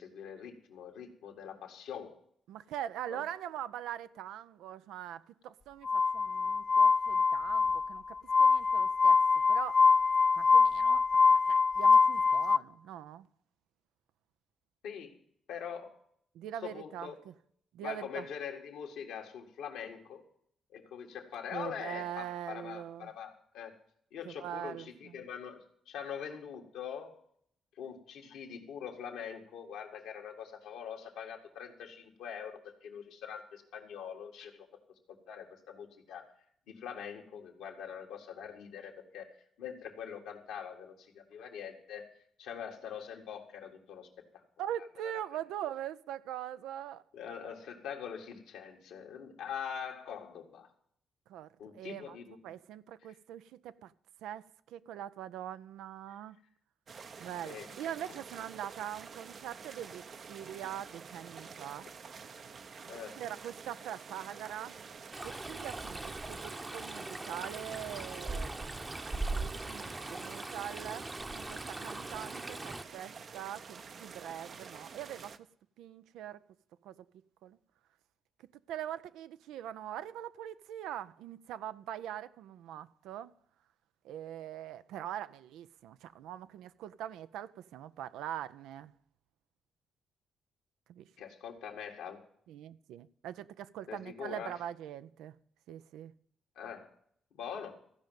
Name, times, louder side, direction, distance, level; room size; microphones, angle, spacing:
voice 1, 0.0-2.2 3.1-3.2 14.8-15.2 15.5-15.9 16.6-17.2 17.8-20.2 20.7-23.7 24.1-27.1 27.8-34.8 35.3-36.3 36.7-39.3 39.6-42.1 42.4-44.4 45.0-45.1 47.1-50.7 51.6-52.4 57.4-57.7 58.0-58.2 62.9-63.2 91.2-92.2 93.9-94.5 96.5-96.9 97.3-97.7, left 8 dB, 85° left, 1.7 m, -43 dB
voice 2, 2.5-9.2 9.5-9.9 10.3-13.3 16.3-17.3 17.7-18.3 21.5-23.1 24.2-25.1 44.6-47.0 51.3-51.5 51.7-52.2 52.4-53.9 54.2-56.4 57.2-60.0 60.3-61.9 63.2-64.8 65.2-68.5 69.1-71.1 71.3-75.3 75.8-76.4 76.8-77.0 77.4-77.6 78.7-83.3 84.0-88.9 90.9-91.1 92.5-95.4 95.7-96.1, right 11 dB, 85° right, 0.4 m, -42 dB
Glass, 5.8-12.6, left 4 dB, 45° left, 0.4 m, -24 dB
sound 1, 56.9-75.4, right 5 dB, 55° right, 0.7 m, -49 dB
Stream, 65.1-72.8, right 2 dB, 20° right, 0.9 m, -40 dB
14.5 x 5.3 x 9.1 m
supercardioid pair, 55°, 0 cm